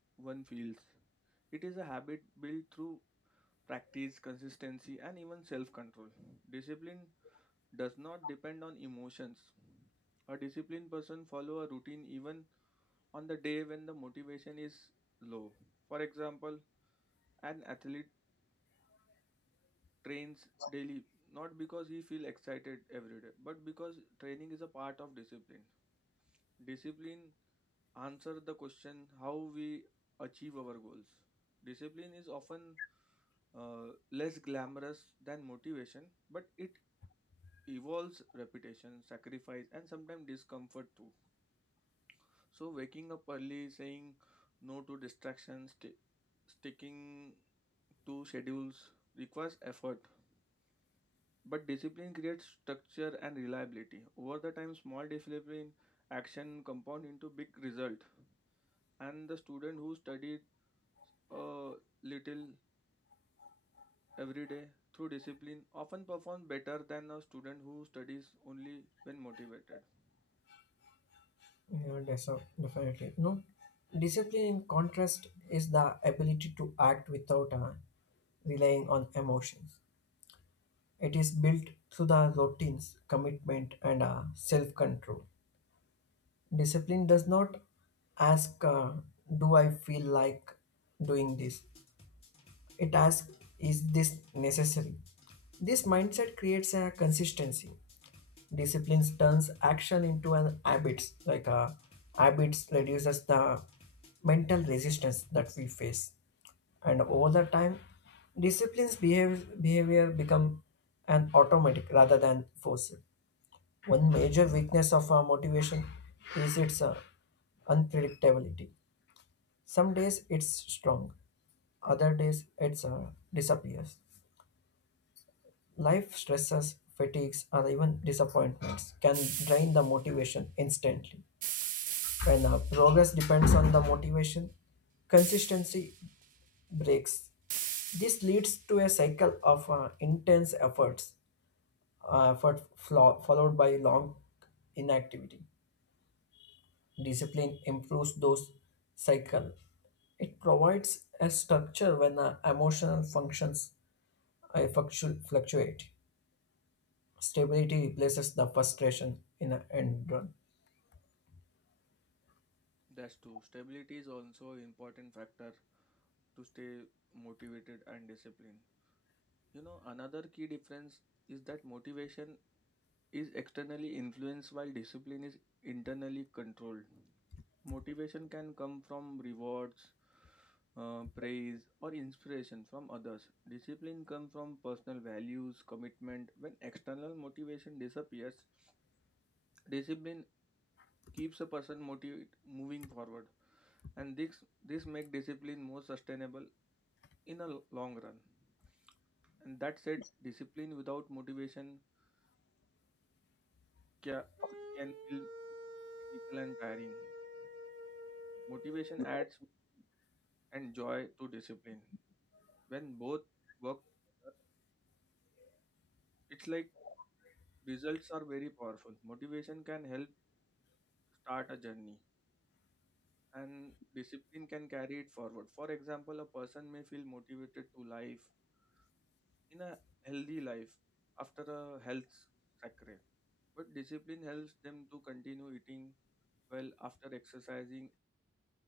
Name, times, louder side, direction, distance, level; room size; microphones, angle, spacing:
voice 1, 0.2-0.9 1.5-3.0 3.7-9.9 10.3-12.4 13.1-14.9 15.2-15.5 15.9-16.6 17.4-18.1 20.0-25.7 26.6-27.3 27.9-29.9 30.2-31.0 31.6-32.8 33.5-36.7 37.7-41.1 42.5-45.9 46.6-47.3 48.1-50.2 51.4-58.3 59.0-60.4 61.3-62.6 64.2-69.8 162.9-165.6 166.4-166.9 167.1-168.6 169.5-171.0 171.3-172.4 173.1-177.1 177.6-188.7 189.7-190.2 191.1-196.5 197.3-198.2 199.4-201.8 204.0-204.2 204.7-205.3 206.1-207.1 208.5-209.4 210.5-211.9 212.7-213.2 213.6-213.8 214.2-214.3 216.3-216.6 217.6-220.1 221.2-222.0 223.3-228.3 229.5-229.8 230.0-230.7 231.2-232.2 232.6-233.0 233.6-235.9 236.5-238.0, equal, 5° right, 1.1 m, -47 dB
voice 2, 71.7-73.4 73.9-77.8 78.4-79.7 81.0-85.2 86.5-87.6 88.2-90.4 91.0-91.6 92.8-95.0 95.6-97.8 98.5-101.8 102.1-103.6 104.2-106.1 106.8-107.8 108.4-110.6 111.1-113.0 113.8-116.0 116.2-117.1 117.7-118.7 119.7-121.1 121.8-123.9 125.8-126.7 127.0-131.1 132.2-134.5 135.1-135.9 136.7-137.2 137.9-141.0 142.0-144.1 144.8-145.3 147.0-148.5 149.0-149.5 150.2-153.6 154.5-155.8 157.2-160.3, left 5 dB, 55° left, 0.5 m, -29 dB
sound 1, 91.0-106.0, left 1 dB, 30° left, 2.3 m, -60 dB
sound 2, 129.1-129.9 131.4-132.8 135.2-136.0 137.5-138.5, right 12 dB, 40° right, 0.6 m, -38 dB
sound 3, 204.4-209.2, left 2 dB, 65° right, 2.4 m, -49 dB
7.5 x 5.8 x 2.7 m
head